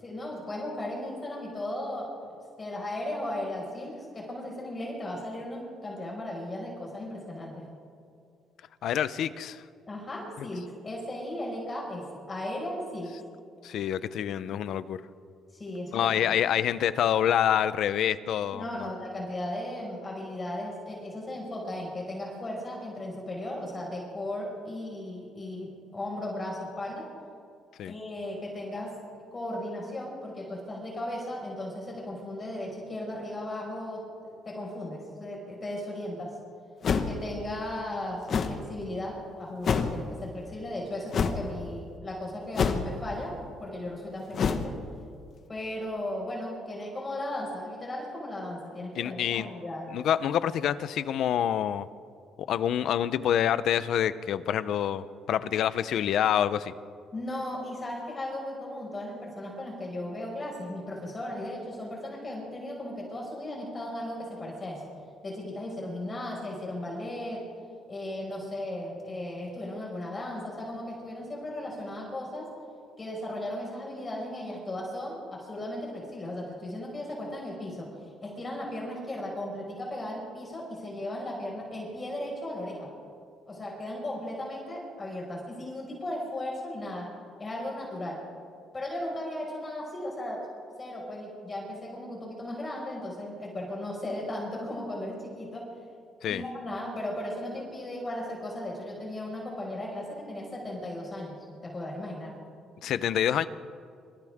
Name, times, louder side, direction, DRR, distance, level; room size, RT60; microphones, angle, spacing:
voice 1, 0.0-2.1 2.6-7.6 9.9-13.1 15.6-16.3 18.5-27.1 27.9-28.9 29.3-36.3 37.0-44.7 45.5-49.9 57.1-64.9 65.2-67.4 67.9-72.5 73.0-82.9 83.5-87.1 87.4-88.2 88.7-90.5 90.8-95.7 96.3-102.3, left 1 dB, 25° left, -2 dB, 5.7 m, -36 dB
voice 2, 8.8-9.6 10.4-10.5 13.6-15.0 15.9-18.9 27.8-27.9 49.0-49.5 49.9-51.9 52.4-56.7 96.2-96.4 102.8-103.5, left 10 dB, 65° left, 14 dB, 0.8 m, -27 dB
sound 1, 36.8-37.3 38.3-38.6 39.6-40.0 41.1-41.4 42.5-43.0 44.3-44.7, left 6 dB, 50° left, 1.5 m, -26 dB
27.0 x 26.5 x 3.7 m, 2.3 s
cardioid pair, 130°, 0 cm